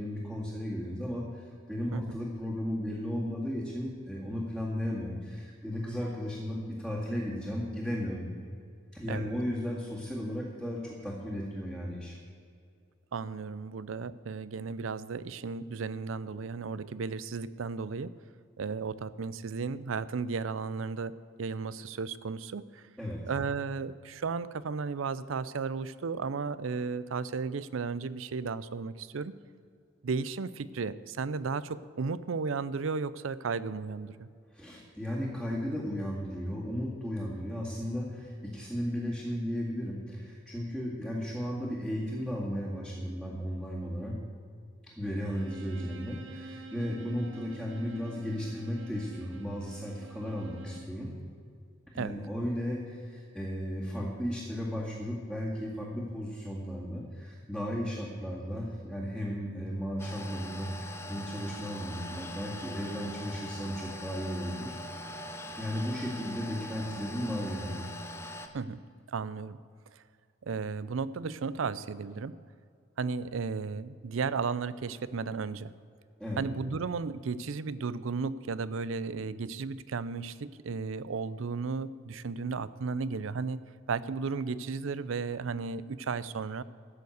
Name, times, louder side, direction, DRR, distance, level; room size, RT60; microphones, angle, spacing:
voice 1, 0.0-8.3 8.9-12.2 23.0-23.2 34.5-44.2 44.8-51.1 51.9-64.7 65.6-67.9 76.2-76.4, equal, 5° right, -8 dB, 2.1 m, -35 dB
voice 2, 13.1-18.2 18.6-22.8 23.3-29.3 30.0-34.3 51.9-52.2 68.5-68.8 69.1-69.6 70.4-72.4 73.0-75.7 76.4-83.6 83.9-86.6, right 4 dB, 90° right, 17 dB, 0.5 m, -34 dB
Bowed string instrument, 45.2-51.0, right 2 dB, 70° right, 0.9 m, -48 dB
sound 1, 60.0-68.5, left 1 dB, 15° left, 0.7 m, -42 dB
14.0 x 7.0 x 8.0 m, 2.3 s
head